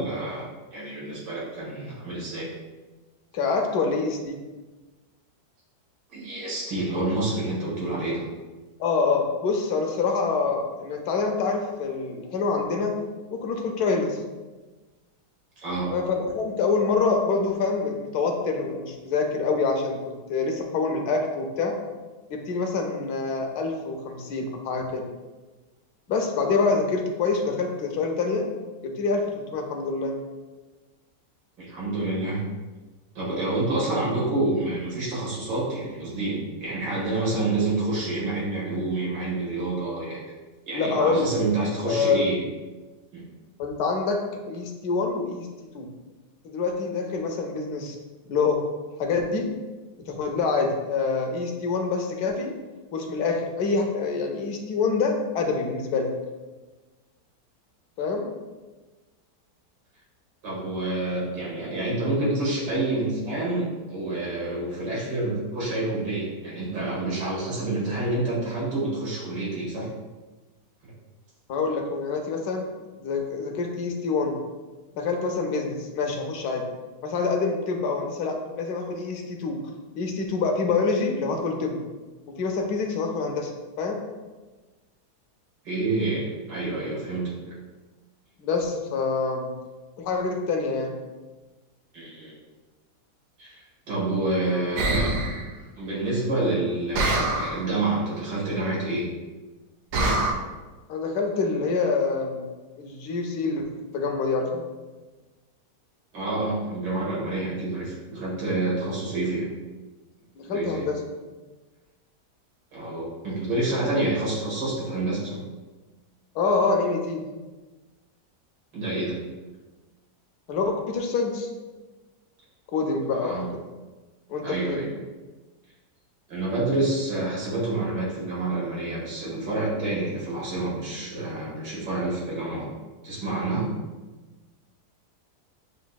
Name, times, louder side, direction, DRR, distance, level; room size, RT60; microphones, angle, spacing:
voice 1, 0.0-2.5 6.1-8.2 15.6-15.9 31.6-32.4 33.2-40.2 40.7-42.4 43.1-43.2 60.4-69.9 70.8-70.9 85.6-87.6 91.9-92.3 93.4-95.1 95.8-99.1 106.1-109.5 110.5-110.8 112.7-115.4 118.7-119.2 123.2-123.5 124.4-124.9 126.3-132.7 133.0-133.7, right 2 dB, 90° right, -6 dB, 2.1 m, -28 dB
voice 2, 3.3-4.4 8.8-13.0 13.3-14.2 15.9-21.7 22.3-25.0 26.1-28.5 28.8-30.2 40.7-41.3 41.8-42.3 43.6-44.2 44.5-45.5 45.7-45.9 46.4-48.0 48.3-48.6 49.0-49.5 50.0-52.5 52.9-56.1 58.0-58.3 71.5-72.7 73.0-74.4 74.9-76.7 77.0-79.6 80.0-81.8 82.3-83.5 83.8-84.0 88.4-89.5 90.0-91.0 100.9-102.5 102.8-103.7 103.9-104.6 110.4-111.0 116.3-117.3 120.5-121.5 122.7-123.6 124.3-124.8, left 4 dB, 75° left, 3 dB, 1.1 m, -26 dB
sound 1, 94.8-95.5 96.9-97.7 99.9-100.3, right 2 dB, 70° right, 0.9 m, -24 dB
7.2 x 2.6 x 2.2 m, 1.2 s
omnidirectional pair, 1.8 m